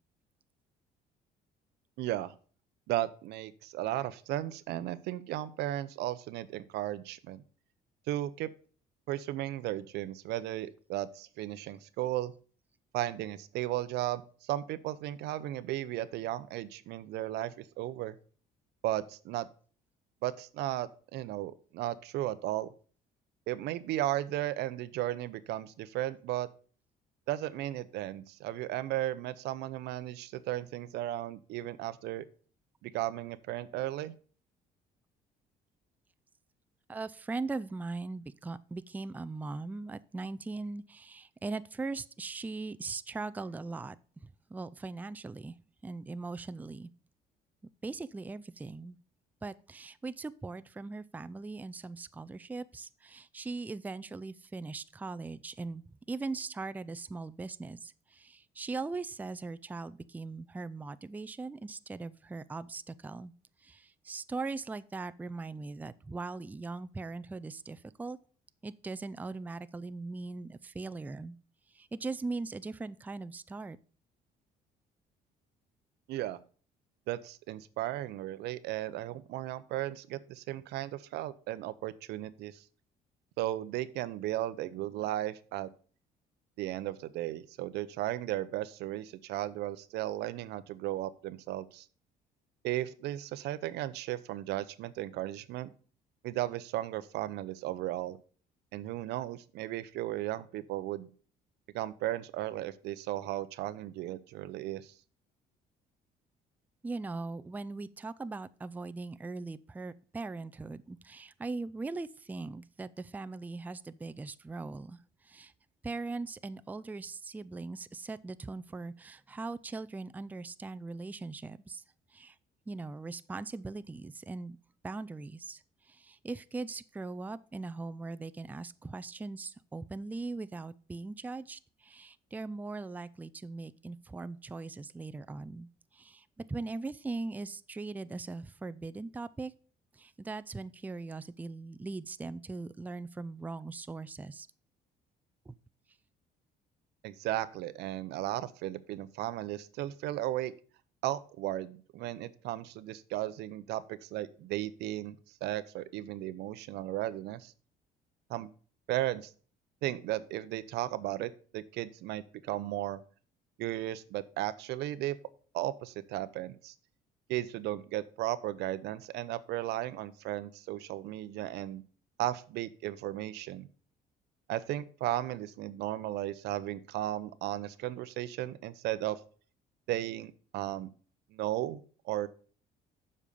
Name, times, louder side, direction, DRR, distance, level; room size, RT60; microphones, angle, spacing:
voice 1, 2.0-2.3 2.9-7.4 8.1-8.5 9.1-12.3 12.9-18.2 18.8-19.5 20.2-22.7 23.5-26.5 27.3-32.3 32.8-34.1 76.1-76.4 77.1-82.6 83.4-85.7 86.6-91.9 92.6-95.7 96.2-98.2 98.7-101.1 101.7-104.9 147.0-150.5 151.0-155.2 155.4-157.5 158.3-158.5 158.9-159.3 159.8-163.0 163.6-165.2 165.5-166.7 167.3-171.8 172.2-173.7 174.5-179.2 179.9-180.9 181.3-182.3, right 14 dB, 80° right, 16 dB, 0.7 m, -35 dB
voice 2, 36.9-44.0 44.5-45.5 45.8-46.9 47.8-49.0 49.4-55.8 56.1-63.3 63.6-68.2 68.6-71.4 71.7-73.8 106.8-115.0 115.3-115.5 115.8-121.8 122.1-122.3 122.7-124.5 124.8-125.6 125.9-135.7 135.9-139.5 140.0-144.5 145.5-145.6, right 3 dB, 10° right, 13 dB, 0.4 m, -40 dB
7.5 x 5.4 x 6.7 m, 0.42 s
cardioid pair, 110°, 17 cm